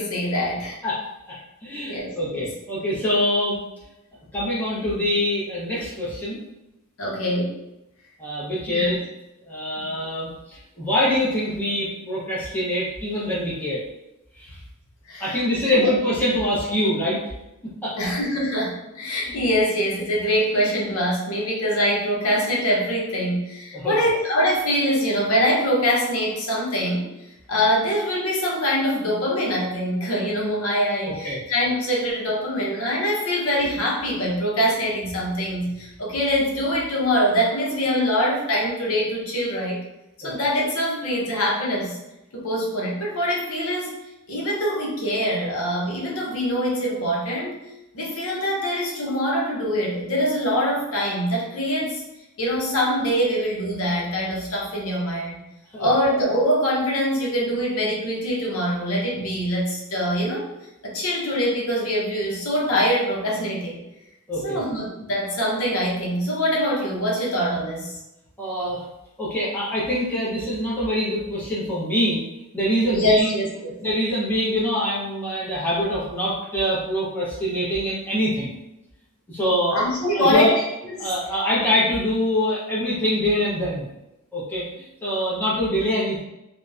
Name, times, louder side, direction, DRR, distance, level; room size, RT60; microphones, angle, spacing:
voice 1, 0.0-0.8 1.7-2.5 7.0-7.6 8.7-8.9 9.8-9.9 15.1-15.9 18.0-27.1 27.5-39.8 40.2-42.0 42.3-43.9 44.3-47.5 47.9-52.0 52.4-55.5 55.8-60.5 60.8-63.8 64.4-67.9 72.9-73.7 79.7-81.1, equal, 65° left, -3 dB, 0.6 m, -24 dB
voice 2, 0.8-1.4 1.6-3.6 4.3-6.4 8.2-9.0 9.4-13.8 14.4-14.6 15.2-17.2 17.8-18.0 19.3-19.5 23.7-24.0 31.0-31.4 40.2-40.3 55.7-55.9 64.3-64.6 68.4-68.8 69.2-72.2 72.5-73.4 73.8-78.5 79.3-80.6 81.0-83.9 84.3-86.2, left 1 dB, 10° left, -8 dB, 0.6 m, -24 dB
2.7 x 2.0 x 2.3 m, 0.91 s
head